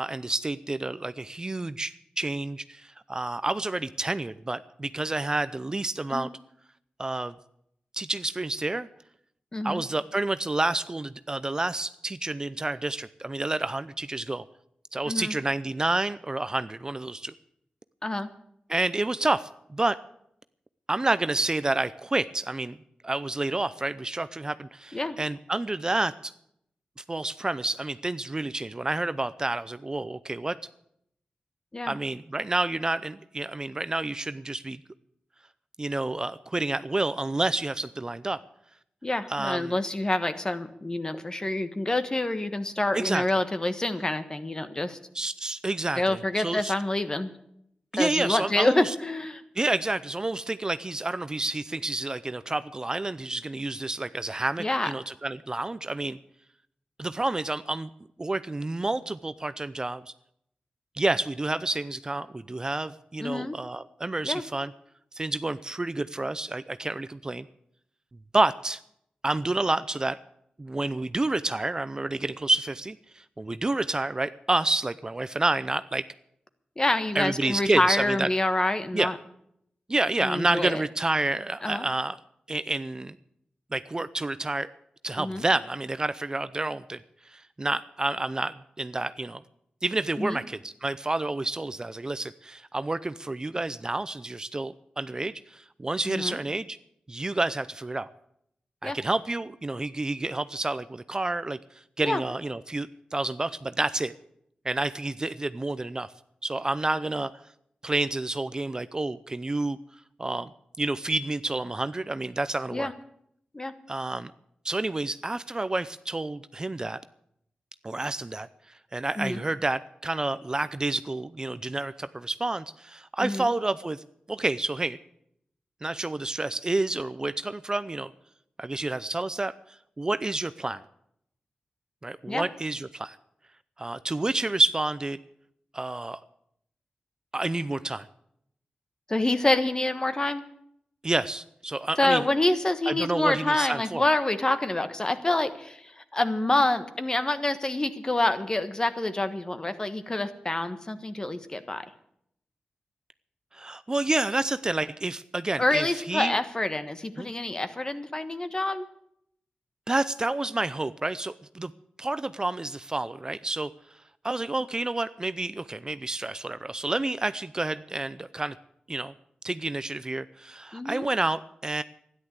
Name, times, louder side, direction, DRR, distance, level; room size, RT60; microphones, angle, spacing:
voice 1, 0.0-6.3 7.0-7.3 7.9-8.9 9.6-14.4 14.9-17.3 18.7-20.0 20.9-22.8 23.0-26.3 27.0-30.6 31.9-34.8 35.8-38.4 39.3-39.8 42.9-43.2 45.1-46.7 47.9-48.9 49.6-56.2 57.0-57.9 58.2-60.1 60.9-64.7 65.1-67.5 68.3-68.8 69.2-70.2 70.6-76.0 77.1-78.3 78.9-79.1 79.9-82.2 82.5-83.2 83.7-84.7 85.0-89.4 89.8-96.8 97.1-98.1 98.8-101.6 102.0-104.1 104.6-106.1 106.4-107.3 107.8-109.8 110.2-110.5 110.8-112.9 113.9-114.3 114.6-117.0 117.8-118.5 118.9-124.0 124.3-125.0 125.8-128.1 128.6-130.8 132.0-133.2 133.8-135.2 135.7-136.2 137.3-138.1 141.0-142.3 142.9-144.0 153.5-156.3 157.2-157.3 159.9-161.7 162.0-163.7 164.2-168.5 168.9-169.1 169.4-171.8, right 2 dB, 25° right, 13 dB, 0.5 m, -29 dB
voice 2, 9.5-9.8 15.1-15.4 18.0-18.3 24.9-25.2 31.7-32.0 39.0-45.0 45.9-47.3 48.0-49.4 54.6-54.9 63.2-63.5 64.2-64.4 76.8-79.2 80.2-80.8 81.6-81.8 85.2-85.4 90.2-90.4 96.1-96.4 98.8-99.0 102.0-102.2 112.7-112.9 113.5-113.7 119.2-119.4 123.2-123.5 132.3-132.5 139.1-140.4 142.0-151.8 155.6-158.8 170.7-171.0, left 2 dB, 25° left, 10 dB, 1.3 m, -27 dB
13.0 x 11.0 x 8.1 m, 0.72 s
wide cardioid pair, 75°, 3 cm